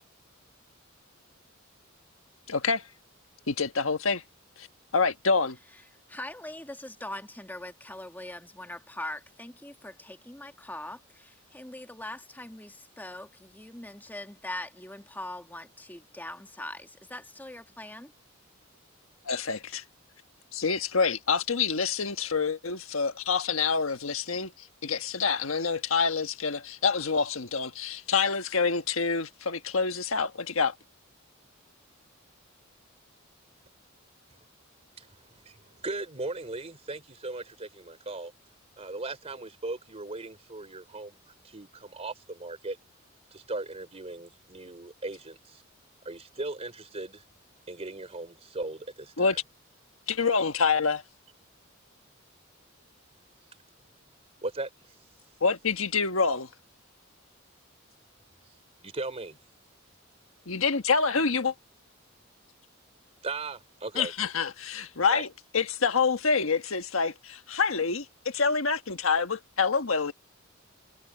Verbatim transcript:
Okay. He did the whole thing. All right, Dawn. Hi, Lee. This is Dawn Tinder with Keller Williams Winter Park. Thank you for taking my call. Hey, Lee, the last time we spoke, you mentioned that you and Paul want to downsize. Is that still your plan? Perfect. See, it's great. After we listen through for half an hour of listening, it gets to that. And I know Tyler's going to, that was awesome, Dawn. Tyler's going to probably close us out. What do you got? Good morning, Lee. Thank you so much for taking my call. Uh, the last time we spoke, you were waiting for your home to come off the market to start interviewing new agents. Are you still interested in getting your home sold at this time? What'd you do wrong, Tyler? What's that? What did you do wrong? You tell me. You didn't tell her who you were. Ah, okay. Right? It's the whole thing. It's it's like, hi, Lee. It's Ellie McIntyre with Keller Williams.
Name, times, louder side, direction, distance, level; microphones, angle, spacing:
voice 1, 2.5-2.8 3.5-4.2 4.6-4.7 4.9-5.6 19.2-19.8 20.5-30.7 49.2-49.4 50.1-51.0 55.4-56.5 60.5-61.5 63.9-70.1, left 5 dB, 85° left, 1.5 m, -27 dB
voice 2, 6.1-18.1, left 1 dB, 10° left, 1.9 m, -41 dB
voice 3, 35.0-38.3 38.8-42.8 43.3-45.6 46.0-47.2 47.7-49.3 54.4-54.9 58.8-59.4 63.2-64.1 65.1-65.3, right 2 dB, 30° right, 3.1 m, -38 dB
head